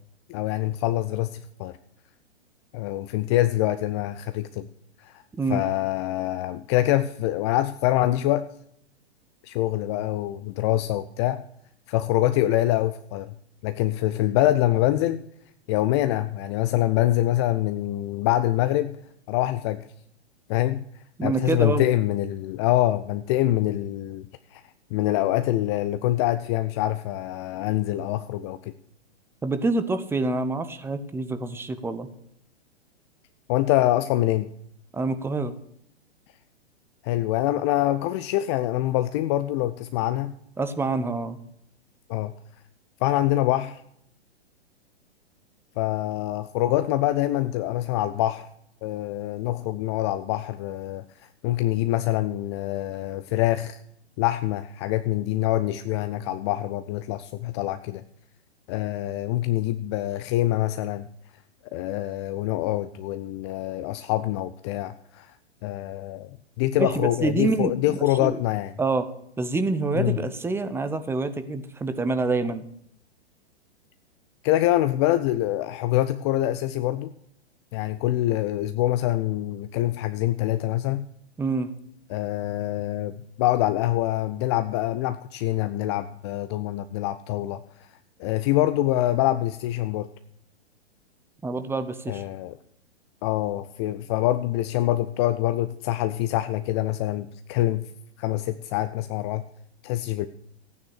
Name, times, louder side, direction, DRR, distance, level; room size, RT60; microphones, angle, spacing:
voice 1, 0.3-1.8 2.7-4.7 5.0-5.2 5.5-8.5 9.4-11.4 11.9-13.3 13.6-15.2 15.7-19.0 19.3-19.9 20.5-20.8 21.2-24.3 24.5-24.6 24.9-28.7 33.5-34.5 37.0-40.3 42.1-42.3 43.0-43.8 45.8-48.5 48.8-53.8 54.2-58.0 58.7-61.1 61.7-65.3 65.6-68.8 69.9-70.2 74.4-77.1 77.7-81.1 82.1-83.1 83.4-87.9 88.2-90.1 92.1-92.6 93.2-97.9 98.2-99.4 99.8-100.3, left 14 dB, 25° left, 11 dB, 0.5 m, -25 dB
voice 2, 21.2-21.9 29.4-32.1 34.9-35.5 40.6-41.4 66.8-67.7 68.2-68.4 68.8-69.1 69.4-72.6 81.4-81.7 91.4-92.2, right 3 dB, 5° right, 10 dB, 0.9 m, -26 dB
14.5 x 9.4 x 6.6 m, 0.71 s
figure-of-eight pair, 110°, 33 cm